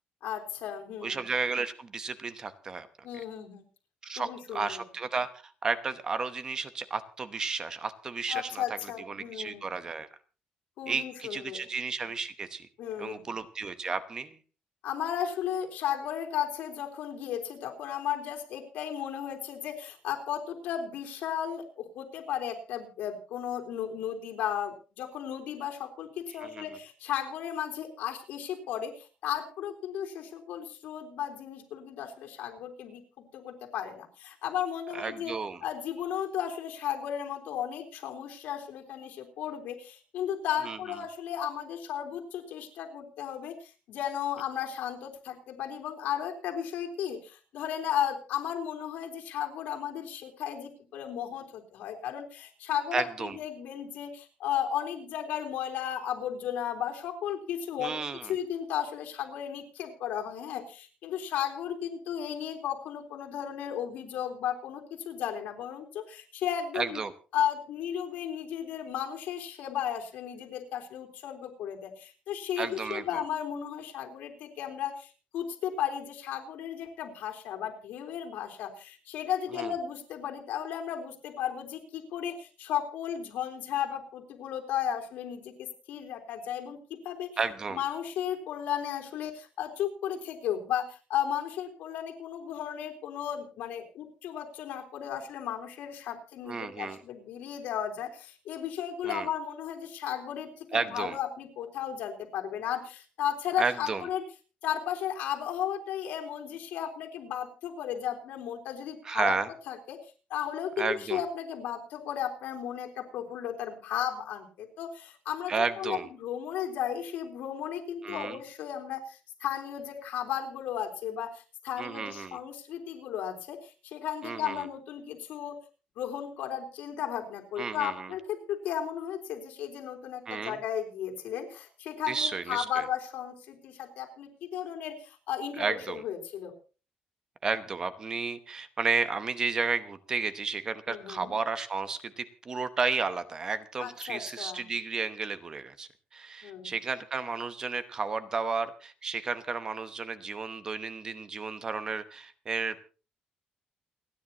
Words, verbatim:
আচ্ছা। হুম, ওইসব হুম, জায়গায় গেলে খুব ডিসিপ্লিন থাকতে হয় আপনাকে। হুম, হুম, হুম। খুবই শক্ত আর সুন্দর। সত্যি কথা আরেকটা আরো জিনিস হচ্ছে আত্মবিশ্বাস। আত্মবিশ্বাস আচ্ছা, না থাকলে আচ্ছা। জীবনে হুম, কিছুই করা যায় না। এই খুবই কিছু, কিছু সুন্দর। জিনিস আমি শিখেছি এবং হুম। উপলব্ধি হয়েছে। আপনি? আমার আসলে সাগরের কাছে যখন গিয়েছি, তখন আমার জাস্ট একটাই মনে হয়েছে যে আ কতটা বিশাল হতে পারে একটা আ কোনো ন নদী বা যখন নদী বা সকল কিছু হুম, হুম, আসলে হুম। সাগরের মাঝে আস এসে পড়ে, তারপরেও কিন্তু সে সকল স্রোত বা জিনিসগুলো কিন্তু আসলে সাগরকে বিক্ষুব্ধ করতে পারে না। আবার মনে হয় যে একদম। আ জীবনেও তো আসলে সাগরের মতো অনেক সমস্যা আসলে এখানে এসে পড়বে। কিন্তু হুম, তারপরেও হুম। আসলে আমাদের সর্বোচ্চ চেষ্টা করতে হবে যেন আমরা শান্ত থাকতে পারি এবং আরো একটা বিষয় কি ধরেন আ আমার মনে হয় যে সাগর আমাদের শেখায় যে কি করে মহৎ হতে হয়। কারণ সাগরে আপনি একদম। দেখবেন যে আ অনেক জায়গার ময়লা আবর্জনা বা সকল কিছু অনেক হুম, কিছুই কিন্তু আসলে সাগরে নিক্ষেপ করা হয়, হ্যাঁ? কিন্তু সাগর কিন্তু এই নিয়ে কখনো কোনো ধরনের অভিযোগ বা কোনো কিছু জানে না। বরঞ্চ সে একদম একদম। আ নীরবে নিজেদের মানুষের সেবায় আসলে নিজেদেরকে আসলে উৎসর্গ করে দেয়। তো সেই একদম, হিসেবে একদম। আমার মনে হয় সাগরের থেকে আমরা খুঁজতে পারি যে সাগরের যে একটা ভাষা বা ঢেউয়ের ভাষা সেটা যদি হুম, আমরা বুঝতে পারি তাহলে আমরা বুঝতে পারবো যে কি করে সকল ঝঞ্ঝা বা প্রতিকূলতায় আসলে নিজেকে স্থির রাখা যায় এবং কিভাবে একদম। মানুষের কল্যাণে আসলে আ চুপ করে থেকেও বা আ মানুষের কল্যাণে কোনো ধরনের কোনো মানে উচ্চবাচ্য না করে আসলে মানুষের স্বার্থে হুম, নিজেকে হুম, আসলে বিলিয়ে দেওয়া যায়। এ বিষয়গুলো হুম। আমার মনে হয় যে সাগরের থেকে একদম, ভালো আপনি কোথাও জানতে পারবেন। আর তাছাড়া একদম। সাগরের চারপাশের আবহাওয়াটাই এমন যে সে আপনাকে বাধ্য করে যে আপনার মনটা যদি হ্যাঁ, খারাপও থাকে তাহলেও কিন্তু সে একদম, আপনাকে বাধ্য করে আপনার মনে একটা প্রফুল্লতার ভাব আনতে। তো আমরা যখন একদম। ভ্রমণে যাই সেই ভ্রমণে কিন্তু হুম, অবশ্যই আমরা স্থানীয় যে খাবারগুলো আছে বা হুম, স্থানীয় হুম, যে হুম, সংস্কৃতিগুলো আছে সেখান হুম, থেকে হুম, আমরা হুম, নতুন কিছু গ্রহণ করার চিন্তা ভাবনা করি। হুম, তো হুম, হুম, আপনার ক্ষেত্রেও কি এমন হয়েছে যে সেই যে নতুন একটা হুম। জায়গায় গিয়েছিলেন, সেখানের নিশ্চয়ই, খাবার নিশ্চয়ই। বা সংস্কৃতির সাথে আপনার কি ধরনের আ ইন্টারেকশন একদম, হয়েছিল? একদম। আপনি মানে আমি যেই জায়গায় ঘুরতে গেছি সেখানকার হুম, হুম, হুম। খাবার আর সংস্কৃতি পুরোটাই আলাদা। একদম আচ্ছা, আচ্ছা। তিনশো ষাট ডিগ্রি অ্যাঙ্গেলে ঘুরে গেছে। হুম, সেখানকার মানুষজনের খাবার-দাবার, সেখানকার মানুষজনের জীবন দৈনন্দিন জীবন ধারণের এর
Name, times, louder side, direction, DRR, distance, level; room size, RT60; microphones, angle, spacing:
voice 1, 0.2-1.2 3.0-3.6 4.2-4.8 8.3-9.7 10.8-11.6 12.8-13.3 14.8-35.3 35.6-58.0 58.3-67.0 67.3-87.3 87.7-104.2 104.6-109.3 109.7-110.0 110.3-125.6 126.0-136.5 140.9-141.3 143.8-144.7 146.4-146.7, left 9 dB, 80° left, 2 dB, 3.7 m, -34 dB
voice 2, 1.0-2.9 4.0-8.6 9.1-10.1 10.9-12.7 13.0-14.4 26.3-26.6 34.9-35.6 40.6-40.8 52.9-53.3 57.8-58.4 66.8-67.1 72.6-73.0 79.5-79.7 87.4-87.8 96.5-97.0 99.0-99.3 100.7-101.2 103.6-104.0 109.0-109.5 110.8-111.2 115.5-116.1 118.0-118.4 121.8-122.4 124.2-124.6 127.6-128.1 130.3-130.6 132.1-132.6 135.6-136.0 137.4-152.8, right 4 dB, 25° right, 12 dB, 0.9 m, -32 dB
28.5 x 10.0 x 2.9 m, 0.35 s
cardioid pair, 180°, 3 cm